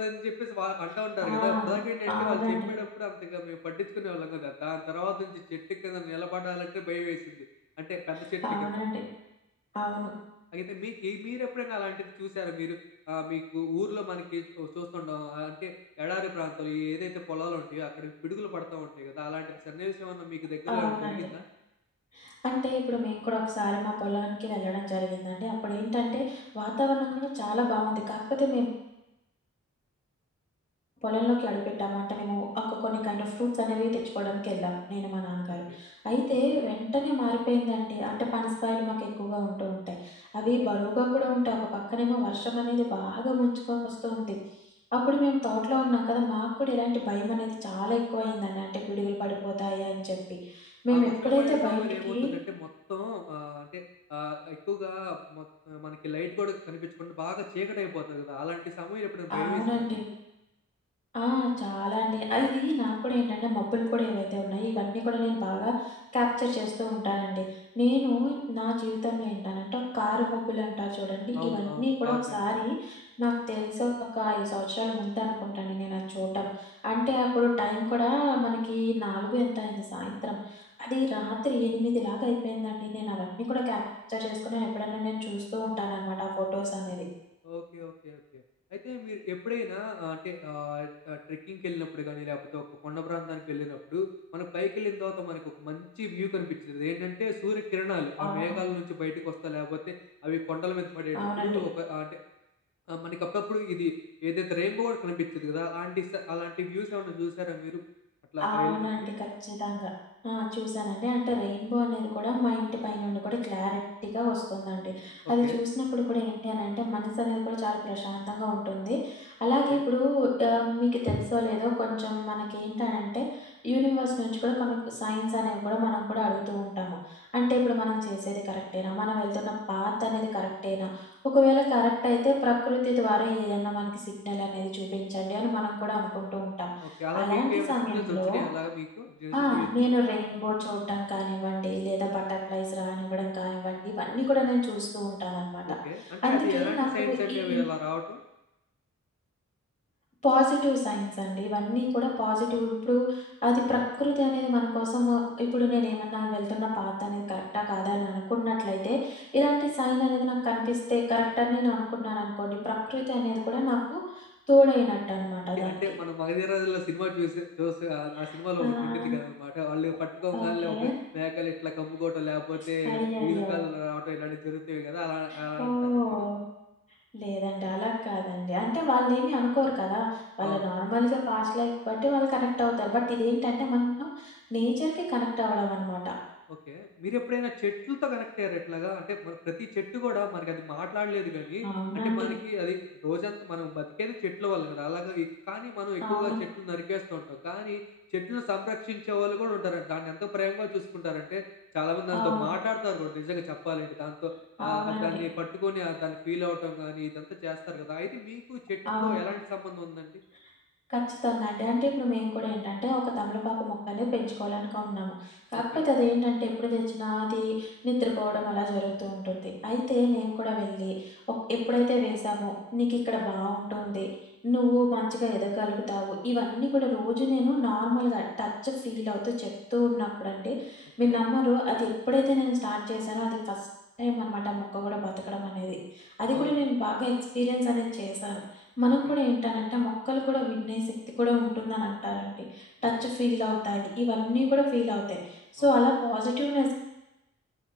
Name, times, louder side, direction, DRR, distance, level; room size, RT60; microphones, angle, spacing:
voice 1, 0.0-7.5 7.8-8.7 10.5-12.8 13.1-21.4 35.7-35.8 36.5-36.6 40.4-40.5 50.9-53.8 54.1-60.0 71.3-72.5 87.4-88.4 88.7-100.0 100.2-102.2 102.9-104.0 104.2-107.8 108.3-109.1 115.4-115.6 119.7-119.8 136.8-140.0 145.7-148.2 165.6-176.3 180.4-180.6 186.7-191.7 191.9-197.8 198.1-201.5 201.7-204.3 204.6-210.1 215.5-215.9 231.0-231.2 236.3-236.7 239.1-239.2 243.0-243.1 245.6-245.7, left 6 dB, 75° left, 4 dB, 0.5 m, -33 dB
voice 2, 1.2-1.8 2.1-2.7 8.4-8.9 9.7-10.1 20.7-21.2 22.1-28.7 31.0-44.4 44.9-52.3 59.3-60.0 61.1-83.8 84.1-87.0 98.2-98.5 101.1-101.5 108.4-109.9 110.2-113.8 114.1-138.4 139.3-145.6 146.2-147.6 150.2-165.7 168.2-168.3 168.6-169.1 170.3-170.9 172.8-173.6 175.6-176.4 177.1-186.1 191.6-192.3 196.0-196.3 202.1-202.5 204.6-205.1 208.9-209.2 210.9-221.2 221.5-224.1 224.4-233.6 234.0-238.4 238.8-240.8 241.2-246.7, left 2 dB, 25° left, -3 dB, 2.4 m, -28 dB
9.5 x 6.7 x 2.3 m, 0.90 s
wide cardioid pair, 50°, 29 cm